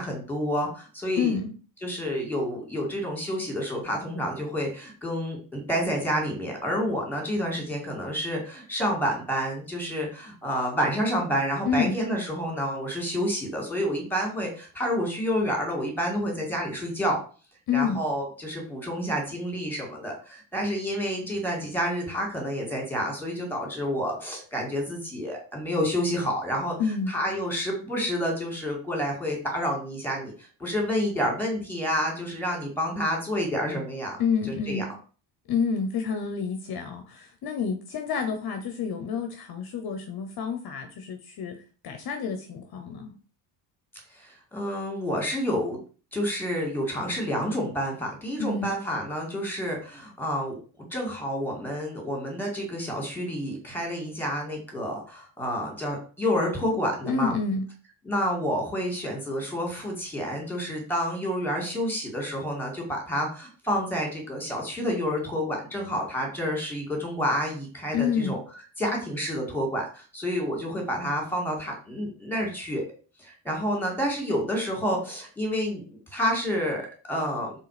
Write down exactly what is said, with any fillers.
很多，所以嗯。就是有有这种休息的时候，他通常就会跟嗯待在家里面。而我呢，这段时间可能是上晚班，就是呃晚上上班，然后白嗯。天的时候呢，我是休息的，所以我一般会他如果去幼儿园儿了，我一般都会在家里睡觉，然嗯。后就是补充一下精力什么的。但是因为这段节假日他可能也在家，所以就导致我感觉自己呃没有休息好，然后嗯。他又时不时的就是过来会打扰你一下，你不是问一点儿问题啊，就是让你帮他做一点儿什么呀，就是这样。嗯嗯。嗯，非常能理解哦。那你现在的话，就是有没有尝试过什么方法，就是去改善这个情况呢？嗯，我是有就是有尝试两种办法。第一种嗯。办法呢，就是，呃，正好我们我们的这个小区里开了一家那个，呃，叫幼儿托管的嘛。嗯嗯。那我会选择说付钱，就是当幼儿园儿休息的时候呢，就把它放在这个小区的幼儿托管，正好它这儿是一个中国阿姨开的这种嗯。家庭式的托管，所以我就会把它放到她嗯那儿去。然后呢，但是有的时候，因为它是呃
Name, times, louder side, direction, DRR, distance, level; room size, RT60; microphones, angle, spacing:
voice 1, 0.0-1.4 1.8-17.2 17.7-26.7 27.1-34.2 34.7-34.8 44.1-45.8 46.1-50.6 50.9-57.3 58.1-68.4 68.8-72.8 73.2-75.8 76.1-77.5, equal, 5° left, 1 dB, 2.4 m, -29 dB
voice 2, 1.2-1.5 11.6-12.0 17.7-18.0 26.8-27.1 34.2-34.9 35.5-43.2 48.4-48.7 57.0-57.7 67.9-68.4, left 6 dB, 50° left, 6 dB, 1.0 m, -28 dB
6.7 x 3.8 x 5.1 m, 0.38 s
cardioid pair, 160°, 49 cm